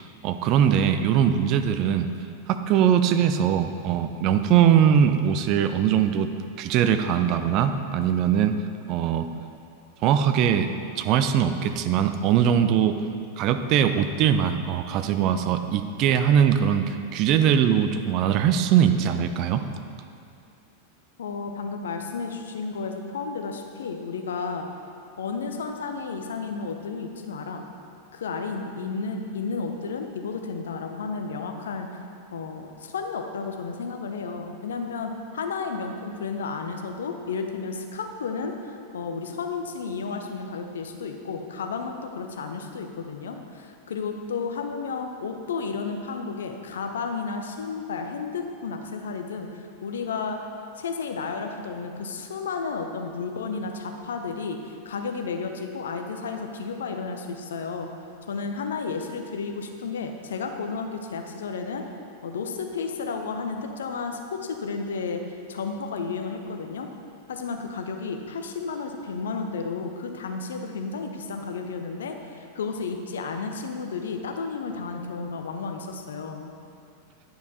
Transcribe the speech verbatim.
어 그런데 요런 문제들은 학교 측에서 어 명품 옷을 어느 정도 규제를 가한다거나 아니면은 어 정확하게 정할 수는 없겠지만 어느 정도 가격대의 옷들만 어 가지고 와서 입게 하는 그런 규제들로 조금 완화를 할 수는 있지 않을까요? 어 방금 말씀해 주신 거에서 포함되다시피 우리가 "어느 선상에 이상에 있는 옷들은 입지 마라. 그 아래 있 있는 있는 옷들은 입어도 된다."라고 하는 명확한 어 선이 없다고 저는 생각을 해요. 왜냐하면 하나의 명품 브랜드 안에서도 이를테면 스카프는 어 우리 서민층이 이용할 수 있는 가격대일 수도 있고 가방은 또 그렇지 않을 수도 있거든요. 그리고 또 하물며 옷도 이러는 판국에 가방이나 신발, 핸드폰, 액세서리 등 우리가 세세히 나열할 수도 없는 그 수많은 어떤 물건이나 잡화들이 가격이 매겨지고 아이들 사이에서 비교가 일어날 수 있어요. 저는 하나의 예시를 드리고 싶은 게 제가 고등학교 재학 시절에는 어 노스페이스라고 하는 특정한 스포츠 브랜드의 점퍼가 유행을 했거든요. 하지만 그 가격이 팔십만 원에서 백만 원대로 그 당시에도 굉장히 비싼 가격이었는데 그것을 입지 않은 친구들이 따돌림을 당하는 경우가 왕왕 있었어요.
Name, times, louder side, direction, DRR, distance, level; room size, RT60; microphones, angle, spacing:
voice 1, 0.2-2.1 2.5-6.3 6.6-8.6 8.9-9.3 10.0-10.7 11.0-13.0 13.4-19.6, right 9 dB, 40° right, 9 dB, 0.4 m, -21 dB
voice 2, 21.2-24.7 25.2-27.7 28.1-31.9 32.3-38.6 38.9-50.5 50.8-57.9 58.3-61.8 62.2-65.2 65.5-66.9 67.3-76.5, left 4 dB, 65° left, 4 dB, 0.6 m, -32 dB
9.4 x 4.6 x 4.0 m, 2.5 s
figure-of-eight pair, 90°, 0 cm